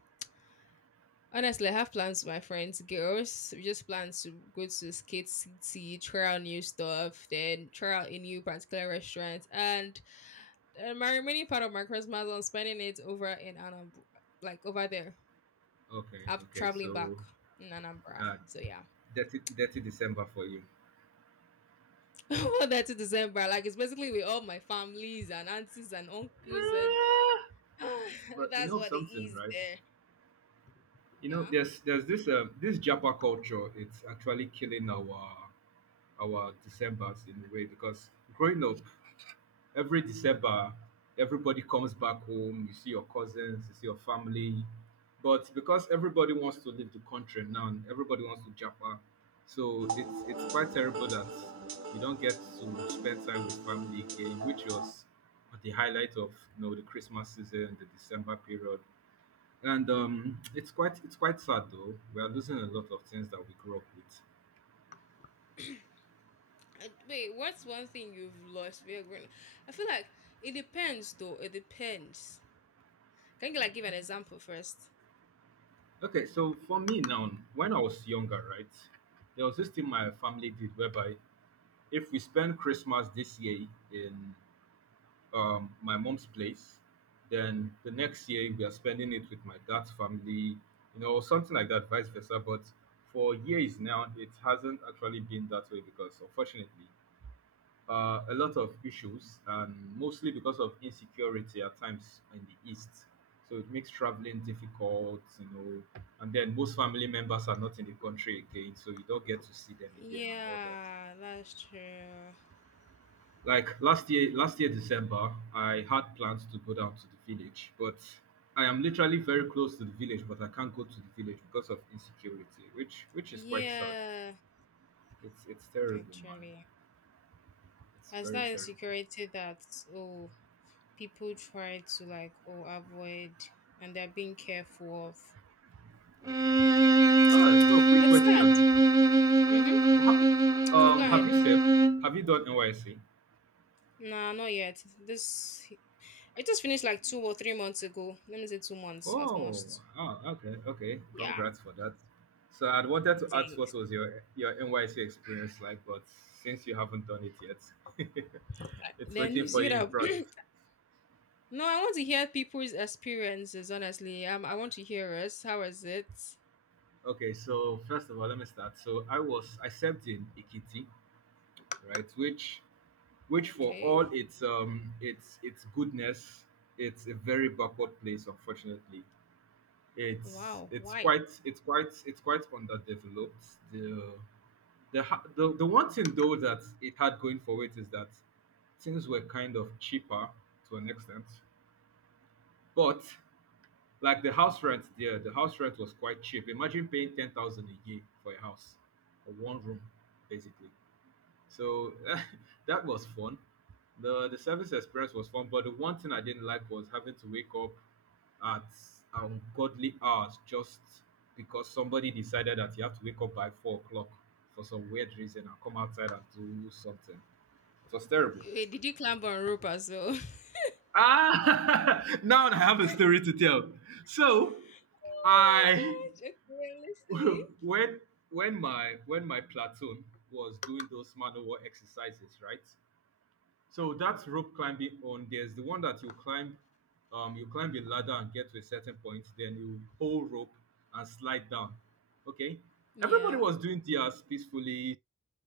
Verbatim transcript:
Honestly, I have plans with my friends, girls. We just plan to go to Skate City, try out new stuff, then try out a new particular restaurant. And uh, my remaining part of my Christmas, I'm spending it over in Anambra, like over there. Okay, I'm okay. traveling back So in Anambra. uh, So yeah. dirty, dirty December for you. That's in December. Like it's basically with all my families and aunties and uncles and Ah, but you that's know what it something, is right? there. You know, Yeah. there's there's this um this Japa culture. It's actually killing our our Decembers in a way because growing up, every December, everybody comes back home. You see your cousins, you see your family, but because everybody wants to leave the country now, and everybody wants to Japa, so it's it's quite terrible that you don't get to spend time with family again, which was the highlight of you know the Christmas season, the December period. And um, it's quite it's quite sad though. We are losing a lot of things that we grew up with. Uh, Wait, what's one thing you've lost? We're going. I feel like it depends, though. It depends. Can you like give an example first? Okay, so for me now, when I was younger, right, there was this thing my family did whereby if we spend Christmas this year in um, my mom's place, then the next year we are spending it with my dad's family, you know, something like that, vice versa. But for years now, it hasn't actually been that way because unfortunately, uh, a lot of issues, and mostly because of insecurity at times in the east. So it makes traveling difficult, you know. And then most family members are not in the country again, so you don't get to see them again and all that. Yeah, that's true. Like last year, last year December, I had plans to go down to the village, but I am literally very close to the village, but I can't go to the village because of insecurity, which which is quite sad. Yeah, It's it's terrible, man. actually. It's As very that terrible. insecurity that oh people try to like oh avoid and they're being careful of. Ah, so quick It's sad. question. Mm-hmm. Ha- No, go um, have ahead. you said have you done N Y C? Nah, not yet. This I just finished like two or three months ago. Let me say two months at Oh, most. ah, okay, okay. Yeah. Congrats for that. So I wanted to ask what Thanks. was your your N Y C experience like, but since you haven't done it yet, it's Then waiting you for see you in that front. no, I want to hear people's experiences, honestly. Um I want to hear us. How is it? Okay, so first of all, let me start. So I was I served in Ikiti, right? Which which for all Okay. its um its its goodness, it's a very backward place, unfortunately. It's Wow. it's Why? quite it's quite it's quite underdeveloped. The the ha- the, the one thing though that it had going for it is that things were kind of cheaper to an extent, but like the house rent there, the house rent was quite cheap. Imagine paying ten thousand a year for a house, a one room, basically. So that was fun. The the service experience was fun, but the one thing I didn't like was having to wake up at ungodly hours just because somebody decided that you have to wake up by four o'clock for some weird reason and come outside and do something. It was terrible. Wait, did you climb on rope as well? Ah, now I have a story to tell. So Oh I my gosh. Okay, I'm listening. when when my when my platoon was doing those manual exercises, right? So that's rope climbing on. There's the one that you climb, um, you climb a ladder and get to a certain point, then you hold rope and slide down. Okay. Everybody Yeah. was doing theirs peacefully.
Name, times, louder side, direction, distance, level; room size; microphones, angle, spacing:
voice 1, 1.3-14.0 14.4-15.1 16.3-17.3 17.6-18.9 22.3-26.9 27.8-29.8 31.3-31.5 65.6-65.8 66.7-70.1 70.4-72.4 73.4-74.7 110.0-112.4 123.3-124.4 125.9-126.6 128.1-130.3 131.0-133.5 133.8-135.1 137.3-137.4 138.0-138.5 139.5-139.9 140.8-141.2 144.0-145.8 146.0-149.8 151.1-151.4 153.3-153.6 158.6-160.2 161.5-166.3 173.7-174.0 180.2-181.1 218.5-220.8 222.8-223.0 225.0-227.4 243.0-243.5, left 5 dB, 35° left, 0.5 m, -36 dB
voice 2, 15.9-16.3 16.6-17.1 18.2-18.4 19.2-20.6 26.5-27.5 28.4-29.5 31.2-35.5 36.2-36.5 36.8-38.0 38.4-38.8 39.7-40.8 41.2-44.8 45.2-49.0 49.6-51.3 51.9-55.0 55.6-57.8 58.1-58.8 59.6-63.8 76.0-78.7 79.4-81.2 81.9-84.3 85.3-86.6 87.3-90.6 90.9-92.6 93.1-96.1 96.4-96.7 97.9-99.2 99.5-102.0 102.3-102.9 103.5-105.8 106.2-110.8 113.4-118.1 118.6-122.4 122.7-123.9 125.5-126.4 128.2-128.7 137.3-138.5 140.0-140.3 140.7-141.6 142.0-143.0 149.1-151.9 152.6-156.0 156.4-157.5 158.0-158.3 159.2-160.1 167.0-170.9 171.9-172.6 173.3-175.2 175.4-176.3 176.8-179.0 180.0-180.3 180.7-183.3 183.7-184.2 184.9-188.1 188.9-190.3 190.7-191.2 192.8-193.2 194.0-198.6 199.3-199.8 200.3-200.4 201.6-202.3 202.7-203.4 204.0-207.7 208.4-208.7 209.1-210.7 211.5-214.1 214.6-217.2 217.9-218.4 220.9-224.7 225.2-226.0 227.1-228.0 228.3-230.0 230.3-231.7 232.0-232.1 232.4-232.6 233.8-236.6 237.1-238.4 238.7-240.5 240.9-241.8 242.3-242.6 243.0-245.0, right 7 dB, 85° right, 0.4 m, -33 dB
sound 1, 49.8-54.9, right 4 dB, 65° right, 1.1 m, -40 dB
Bowed string instrument, 136.3-142.1, right 2 dB, 15° right, 0.3 m, -22 dB
5.2 x 2.1 x 4.8 m
head